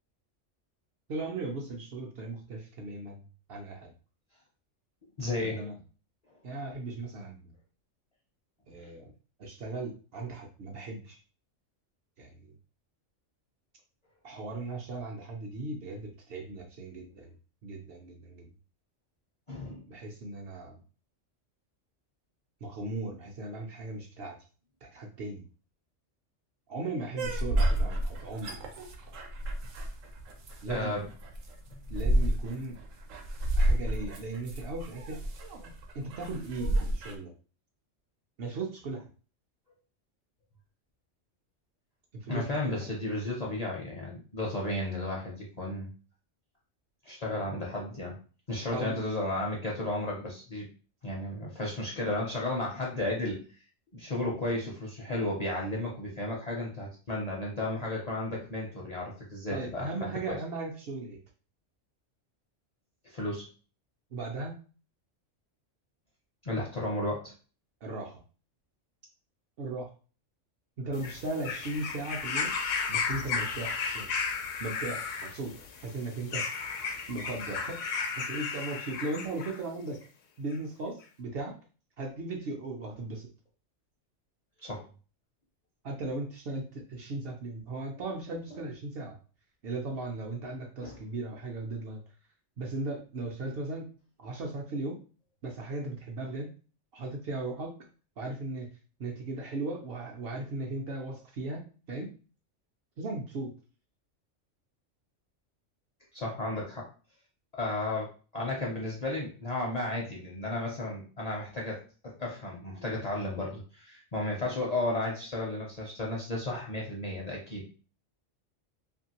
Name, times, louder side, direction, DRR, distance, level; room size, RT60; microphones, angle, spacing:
voice 1, 1.1-3.2 3.5-3.9 5.4-5.8 6.4-7.5 8.7-9.1 9.4-11.2 12.2-12.5 14.2-17.3 17.6-18.5 19.9-20.8 22.6-24.4 24.8-25.4 26.7-28.6 30.6-31.0 31.9-32.8 33.6-35.2 35.9-37.3 38.4-39.1 42.1-42.9 48.7-49.0 59.5-61.2 64.1-64.6 67.8-68.2 69.6-69.9 70.8-72.5 72.9-74.1 74.6-75.6 75.8-76.4 77.1-77.8 78.1-80.0 80.4-81.6 82.0-83.3 85.8-89.2 89.6-92.0 92.6-93.9 94.2-95.0 95.4-96.5 96.9-97.8 98.2-98.7 99.0-102.1 103.0-103.5, right 2 dB, 60° right, 1 dB, 0.7 m, -37 dB
voice 2, 5.2-5.6 19.5-19.8 30.7-31.1 42.3-45.9 47.0-48.2 48.5-50.7 51.0-53.4 53.9-60.4 63.0-63.5 66.4-67.3 84.6-84.8 90.8-91.0 106.1-106.9 107.5-117.7, left 2 dB, 45° left, -3 dB, 0.5 m, -33 dB
sound 1, 27.2-37.1, right 1 dB, 90° right, 1.0 m, -30 dB
sound 2, 70.9-79.6 80.5-80.6, left 5 dB, 80° left, 0.9 m, -34 dB
2.7 x 2.6 x 2.8 m, 0.38 s
omnidirectional pair, 1.3 m